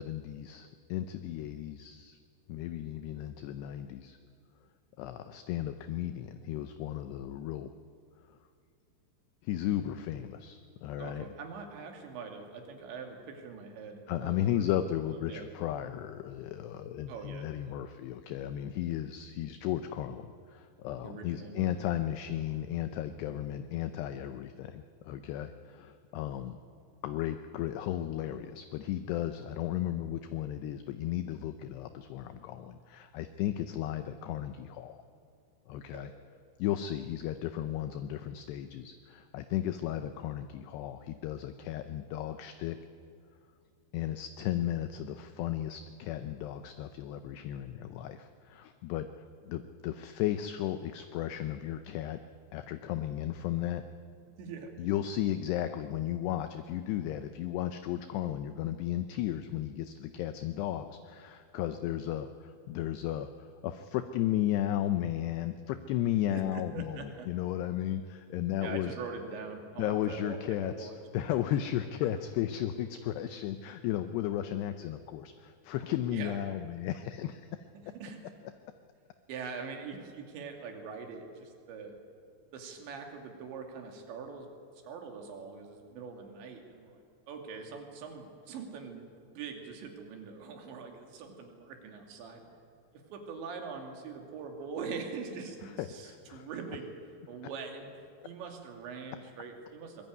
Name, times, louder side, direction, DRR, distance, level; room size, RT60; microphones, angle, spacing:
voice 1, 0.0-2.2 2.5-4.2 5.0-7.7 9.4-11.3 14.1-26.6 27.0-35.0 35.7-36.1 36.6-42.8 43.9-49.1 49.4-52.2 52.5-53.8 54.8-68.9 69.8-77.6 95.8-96.5, left 12 dB, 75° left, 9 dB, 2.7 m, -34 dB
voice 2, 11.0-14.7 15.1-15.5 17.1-17.5 21.0-21.9 35.8-36.1 54.4-54.7 66.3-67.3 68.6-71.0 76.1-76.4 77.7-78.4 79.3-82.0 82.5-84.5 84.8-87.0 87.3-89.1 89.4-92.5 92.9-96.9 97.3-97.9 98.2-100.1, right 5 dB, 75° right, 3 dB, 4.8 m, -43 dB
23.5 x 21.0 x 9.3 m, 2.5 s
omnidirectional pair, 5.3 m